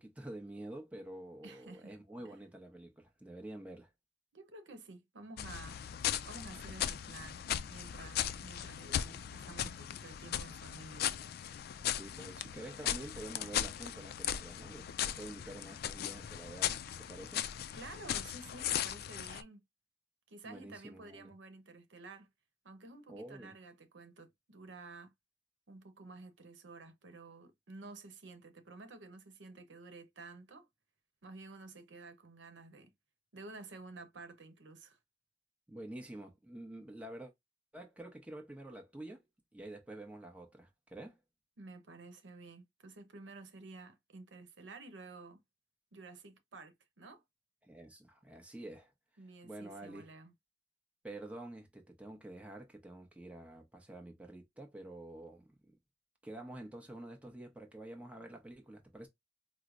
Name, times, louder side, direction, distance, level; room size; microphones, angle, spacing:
voice 1, 0.0-3.9 11.9-17.4 20.4-21.3 23.1-23.6 35.7-37.3 37.7-39.2 39.5-41.2 47.6-48.9 49.4-50.1 51.0-55.8 56.2-59.1, right 1 dB, 10° right, 0.8 m, -48 dB
voice 2, 1.4-1.9 2.2-2.4 4.3-5.8 6.2-7.4 7.7-11.1 17.7-19.6 20.3-22.3 22.6-25.1 25.7-30.7 31.2-32.9 33.3-35.0 41.6-45.4 45.9-47.2 49.2-50.3, right 3 dB, 85° right, 0.8 m, -51 dB
sound 1, 5.4-19.4, left 10 dB, 60° left, 0.3 m, -38 dB
4.7 x 2.0 x 2.4 m
head